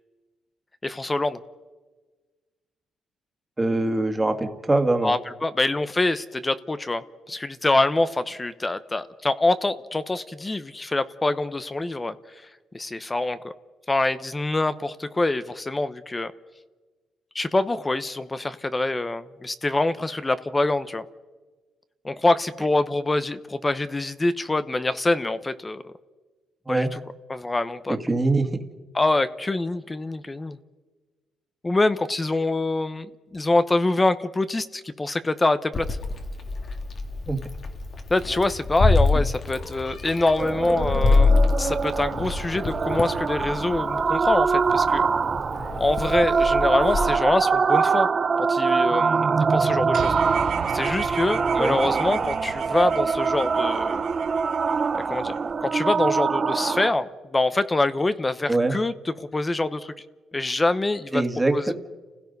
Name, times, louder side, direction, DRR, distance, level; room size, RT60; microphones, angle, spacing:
voice 1, 0.8-1.4 5.0-12.1 12.7-13.5 13.9-16.3 17.3-21.0 22.0-25.9 26.7-27.0 27.3-28.0 28.9-30.6 31.6-33.1 33.3-36.0 38.1-45.1 45.8-48.1 48.4-50.1 50.7-54.0 55.0-55.3 55.6-59.9 60.3-61.2 61.5-61.7, left 2 dB, 20° left, 13 dB, 0.9 m, -25 dB
voice 2, 3.6-5.1 26.7-26.9 27.9-28.6 37.3-37.4 39.1-39.2 51.6-51.7 58.5-58.8 61.1-61.7, right 2 dB, 15° right, 5 dB, 2.1 m, -23 dB
Meow, 35.7-47.0, left 3 dB, 50° left, 2.3 m, -26 dB
Hell screams, 40.4-56.9, right 5 dB, 40° right, 0.7 m, -24 dB
sound 1, 49.9-55.5, right 8 dB, 65° right, 1.1 m, -36 dB
30.0 x 16.5 x 5.4 m, 1.3 s
cardioid pair, 90°, 0 cm